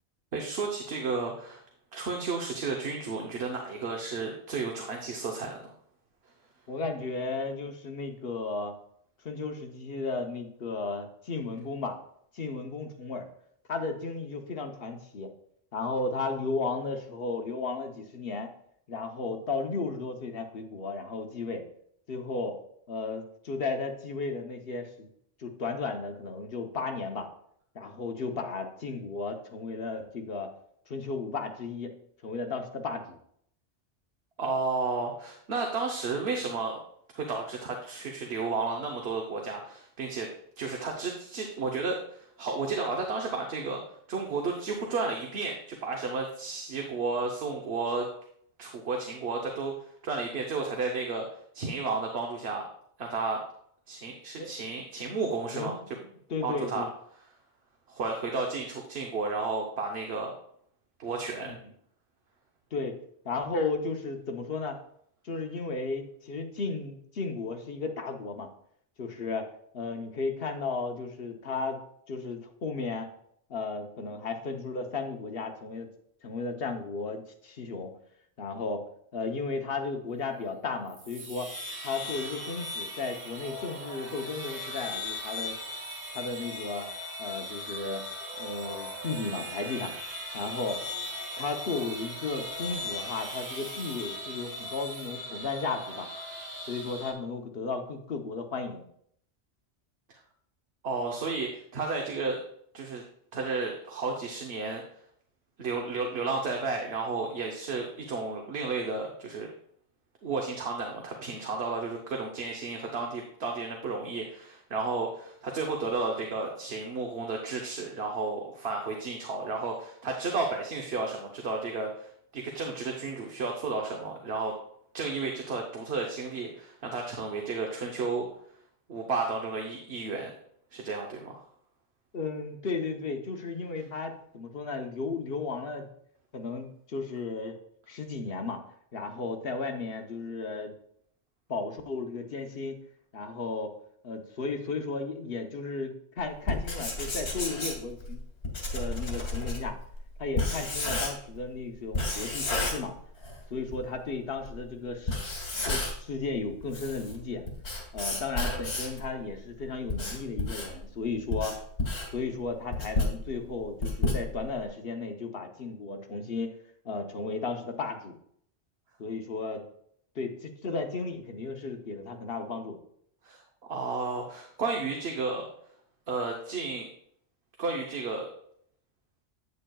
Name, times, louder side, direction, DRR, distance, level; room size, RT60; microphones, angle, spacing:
voice 1, 0.3-1.6 1.9-5.7 34.4-36.8 37.1-40.3 40.6-43.8 44.1-48.1 48.6-49.7 50.0-51.2 51.5-52.7 53.0-53.4 53.9-55.7 56.4-56.8 57.9-60.3 61.0-61.5 100.8-102.4 102.7-103.0 103.3-104.8 105.6-109.5 110.2-124.5 124.9-128.3 128.9-130.3 130.7-131.4 173.2-175.5 176.1-176.9 177.6-178.3, right 4 dB, 70° right, 1 dB, 1.1 m, -32 dB
voice 2, 6.7-8.7 9.2-12.0 12.3-13.3 13.7-15.3 15.7-18.5 18.9-21.6 22.1-22.5 22.9-25.1 25.4-27.3 27.7-30.5 30.9-32.0 32.2-33.2 54.4-54.5 55.5-56.9 61.5-61.6 62.7-63.0 63.2-64.8 65.2-68.5 69.0-69.5 69.7-71.8 72.1-73.1 73.5-75.9 76.2-77.9 78.4-78.8 79.1-81.5 81.8-85.6 86.1-86.9 87.2-88.1 88.4-89.9 90.3-90.8 91.4-96.1 96.7-98.9 132.1-135.9 136.3-137.6 137.9-138.6 138.9-140.7 141.5-142.8 143.1-143.8 144.0-148.2 148.7-149.8 150.2-152.9 153.5-155.2 155.5-157.5 157.9-161.6 162.1-166.5 166.8-168.1 169.0-169.6 170.1-172.8, left 4 dB, 60° left, 5 dB, 1.1 m, -34 dB
sound 1, 80.9-97.1, left 1 dB, 45° right, 1.6 m, -39 dB
Writing, 146.4-151.4 151.9-153.4 153.7-153.8 154.4-154.6 155.0-156.1 156.5-159.0 159.6-164.7, left 2 dB, 80° left, 1.9 m, -31 dB
8.5 x 8.2 x 2.3 m, 0.67 s
omnidirectional pair, 1.1 m